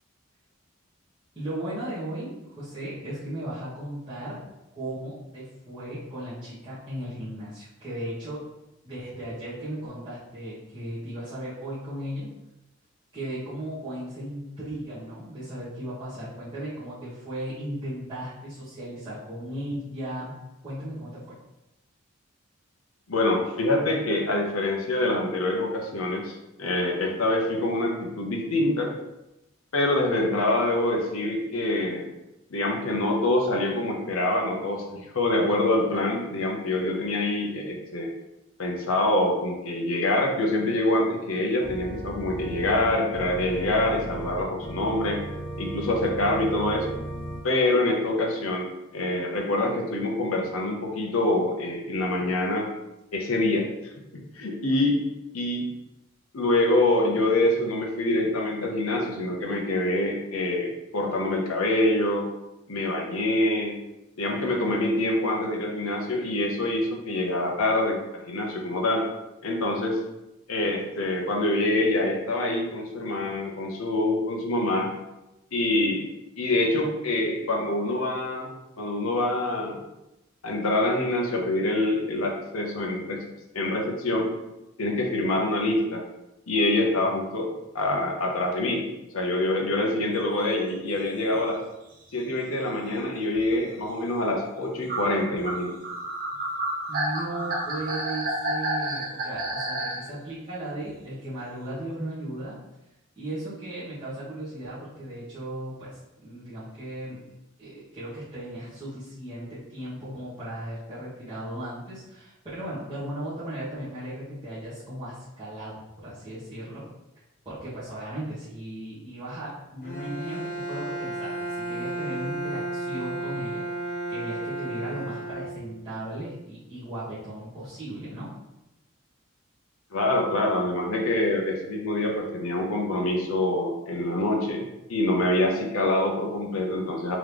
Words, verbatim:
Lo bueno de hoy, José, es que me vas a contar cómo te fue con la chica en el gimnasio, que de hecho, desde ayer que me contaste que te ibas a ver hoy con ella, quedé como con esa intriga, ¿no? De saber qué iba a pasar. Cuéntame cómo te fue, intentaste socializar con ella, cuéntame cómo te fue. Bueno, fíjate que a diferencia de las anteriores ocasiones, eh, esta vez fui con una actitud distinta, pero desde entrada debo decir que, digamos que no todo salió como esperaba, no todo salió de acuerdo al plan. Digamos que yo, yo tenía ahí eh, este, pensado como que llegar, yo siempre llego antes que ella, tenía pensado como que llegar, esperar a que ella llegara y saludarla por su nombre, incluso acercarme y todo eso. Pero en esta ocasión, eh, recuerda que estuvimos conversando un poquito eh, en la mañana ese día y, y luego yo de eso no me fui directamente al gimnasio, sino que me quedé eh, cortándome el cabello, me bañé, digamos que me tomé mi tiempo antes de ir al gimnasio y eso hizo que llegara tarde al gimnasio como tal. Entonces, este, cuando yo llegué ya ella estaba ahí con su hermana, con su, con su mamá y, y de hecho eh, cuando uno va, cuando uno va a entrar al gimnasio a pedir el, el acceso en, rece- en recepción, tienes que firmar una lista y ella estaba justo a- atrás de mí. O sea, yo, yo, yo era el siguiente luego de ella y habían llegado a las siete y veinte de la mañana y yo llegué más o menos a las ocho y cuarenta, imagínate. No puede ser. Ya, o sea, aquí se aplica la de el que madruga Dios lo ayuda. Y eso que me causa curiosidad porque de hecho, pues, digamos que eh, creo que tenías suficiente tiempo como para haberte retirado antes. Pero bueno, de alguna u otra manera también me alegra que te hayas como escalado, por así decirlo. Porque pues obviamente si ibas a, me imagino que fue lo que pensaste, si querías tener una interacción con ella, querías que te viera lo más presentable y, y guapetón posible, ¿no? Claro, claro, además de que ese mismo día pues tenía un compromiso en la noche y no me había así calado por completo, entonces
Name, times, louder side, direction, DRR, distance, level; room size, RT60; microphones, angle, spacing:
voice 1, 1.3-4.4 4.7-8.5 8.8-12.3 13.1-20.4 20.6-21.2 96.9-102.6 103.2-107.2 107.6-116.8 117.4-123.6 124.1-128.3, right 1 dB, 20° right, -14 dB, 1.3 m, -36 dB
voice 2, 23.1-28.9 29.7-32.1 32.5-38.1 38.6-45.2 45.6-47.0 47.4-52.7 53.1-53.7 54.3-55.0 55.3-55.7 56.3-62.3 62.7-63.8 64.2-69.0 69.4-70.0 70.5-74.9 75.5-76.0 76.4-78.5 78.8-79.8 80.4-83.2 83.5-84.3 84.8-86.0 86.5-87.5 87.7-88.8 89.1-91.6 92.1-95.8 129.9-134.6 134.9-137.2, left 1 dB, 80° left, 1 dB, 0.8 m, -25 dB
Organ, 41.6-47.4, right 1 dB, 20° left, 0.7 m, -35 dB
sound 1, 91.0-91.1 91.3-91.5 92.3-92.4 92.6-92.7 93.3-93.5 94.1-94.2 94.9-100.0, right 1 dB, 40° right, 0.8 m, -30 dB
Bowed string instrument, 119.8-126.0, right 2 dB, 40° left, 1.0 m, -33 dB
3.7 x 3.0 x 3.4 m, 0.95 s
head